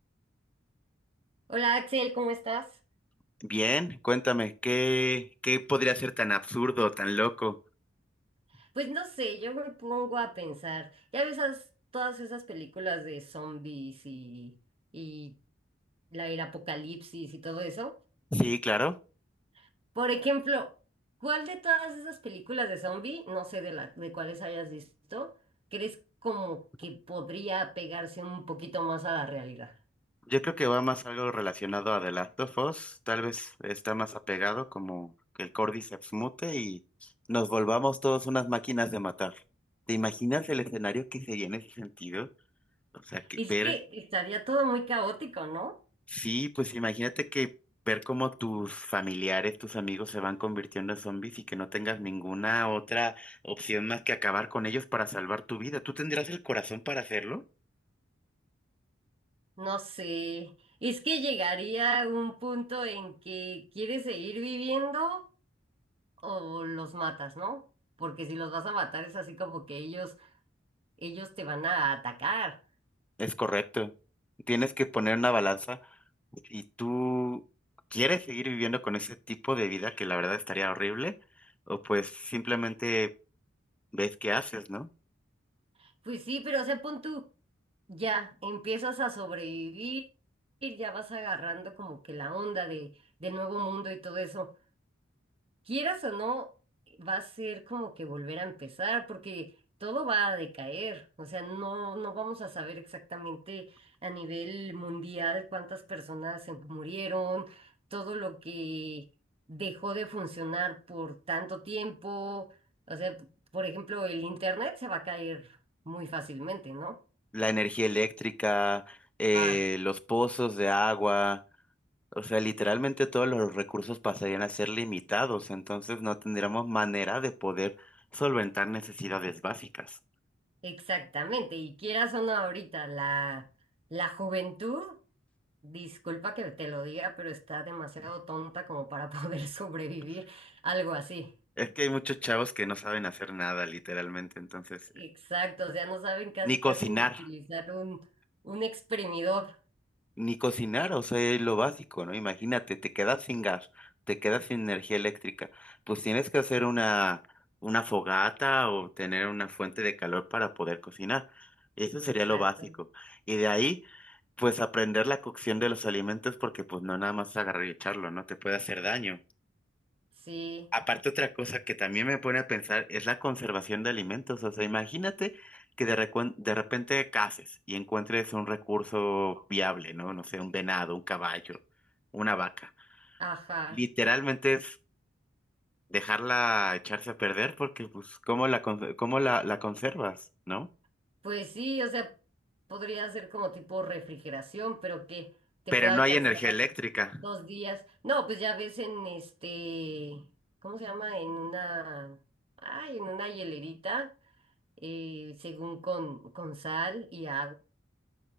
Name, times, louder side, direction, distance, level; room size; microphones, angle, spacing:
voice 1, 1.5-2.7 8.7-11.6 11.9-14.5 14.9-15.3 16.1-17.9 19.9-20.7 21.2-25.3 25.7-29.7 43.4-45.8 59.6-60.5 60.8-65.2 66.2-67.6 68.0-70.3 71.0-72.6 86.0-87.3 87.9-90.0 90.6-92.9 93.2-94.5 95.7-96.5 97.0-99.5 99.8-109.1 109.5-112.5 112.9-113.2 113.5-115.6 115.9-117.0 119.3-119.6 130.6-133.4 133.9-134.9 135.6-141.3 144.9-148.0 148.4-149.6 162.0-162.7 170.3-170.7 183.2-183.8 191.2-192.1 192.7-195.3 195.7-196.5 197.2-200.2 200.6-202.2 202.6-204.1 204.8-207.5, right 3 dB, 30° right, 1.1 m, -34 dB
voice 2, 3.4-7.6 18.3-19.0 30.3-35.1 35.4-39.4 39.9-42.3 43.1-43.7 46.1-47.5 47.9-57.4 73.2-73.9 74.5-75.8 76.5-77.4 77.9-81.1 81.7-83.1 83.9-84.9 117.3-121.4 122.1-130.0 141.6-144.8 146.4-147.3 150.2-157.2 157.6-161.5 161.8-162.6 162.9-169.2 170.7-181.6 182.1-182.7 183.7-184.8 185.9-190.2 190.5-190.7 195.7-197.2, left 1 dB, 5° left, 0.5 m, -30 dB
12.5 x 4.6 x 2.7 m
head